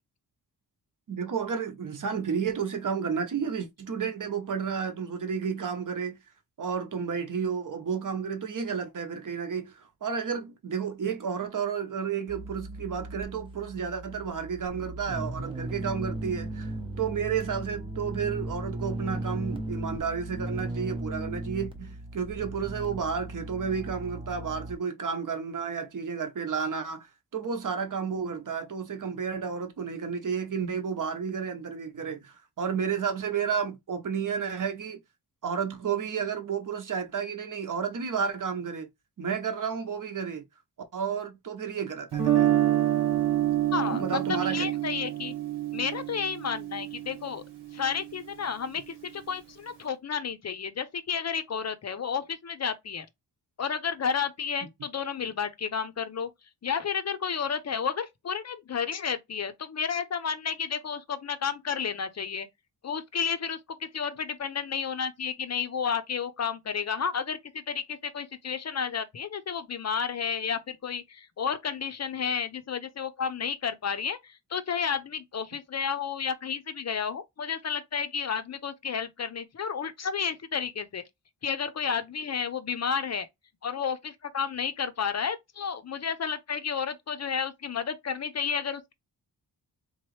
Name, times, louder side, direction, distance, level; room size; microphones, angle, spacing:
voice 1, 1.1-6.2 6.6-16.7 17.0-27.1 27.3-35.0 35.4-38.9 39.2-40.4 40.9-42.5 43.9-44.6, right 6 dB, 50° right, 0.8 m, -31 dB
sound 1, 12.3-24.7, right 1 dB, 15° right, 0.6 m, -36 dB
Guitar, 42.1-48.1, right 13 dB, 85° right, 1.4 m, -27 dB
voice 2, 43.7-45.3 45.7-47.4 47.7-53.1 53.6-56.3 56.6-62.5 62.8-81.0 81.4-83.3 83.6-88.9, left 6 dB, 40° left, 0.6 m, -31 dB
3.9 x 2.9 x 3.1 m
wide cardioid pair, 175°, 40 cm